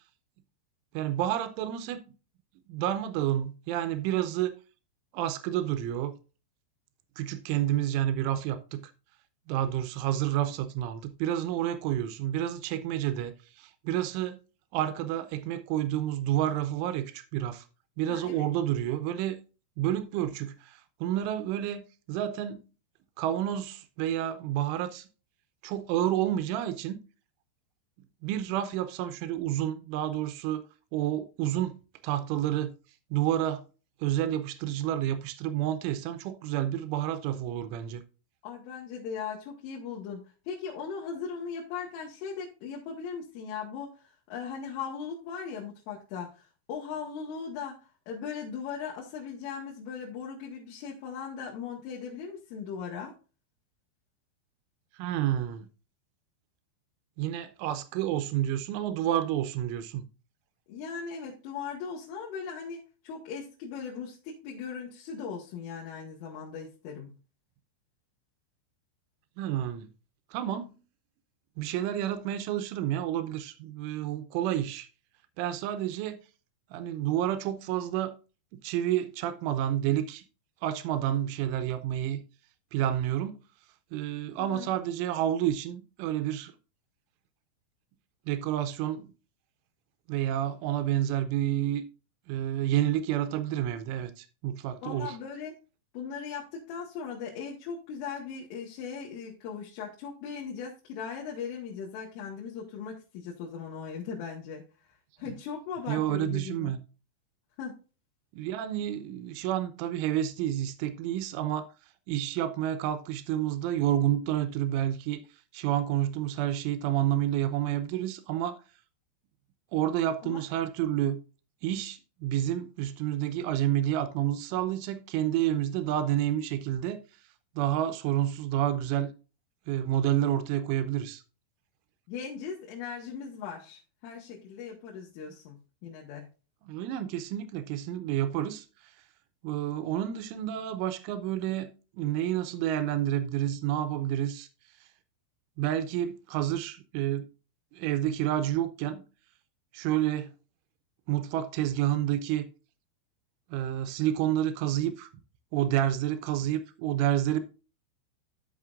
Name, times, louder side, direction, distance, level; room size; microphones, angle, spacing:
voice 1, 0.9-2.1 2.7-4.5 5.1-6.1 7.2-8.8 9.5-14.4 14.7-17.7 18.0-19.4 19.8-22.6 23.2-25.1 25.6-27.0 28.2-30.6 30.9-31.8 32.0-32.7 33.1-33.6 34.0-38.0 54.9-55.7 57.2-60.0 69.4-69.9 70.3-70.8 71.6-74.9 75.4-76.2 76.7-78.1 78.5-80.2 80.6-82.2 82.7-83.4 83.9-86.5 88.3-89.1 90.1-91.8 92.3-95.2 105.9-106.8 108.3-111.7 112.1-115.2 115.5-118.6 119.7-121.2 121.6-127.0 127.6-129.1 129.7-131.2 136.6-138.9 139.4-141.7 141.9-144.5 145.6-147.3 147.7-149.0 149.7-150.3 151.1-152.5 153.5-155.1 155.5-157.4, right 12 dB, 90° right, 3.1 m, -29 dB
voice 2, 18.1-18.5 38.4-47.8 48.1-53.1 60.7-67.2 84.4-84.7 94.8-95.6 95.9-104.6 105.2-106.7 107.6-107.8 120.2-120.4 132.1-135.6 135.8-136.3, left 6 dB, 85° left, 3.9 m, -38 dB
12.5 x 5.8 x 2.4 m
omnidirectional pair, 5.5 m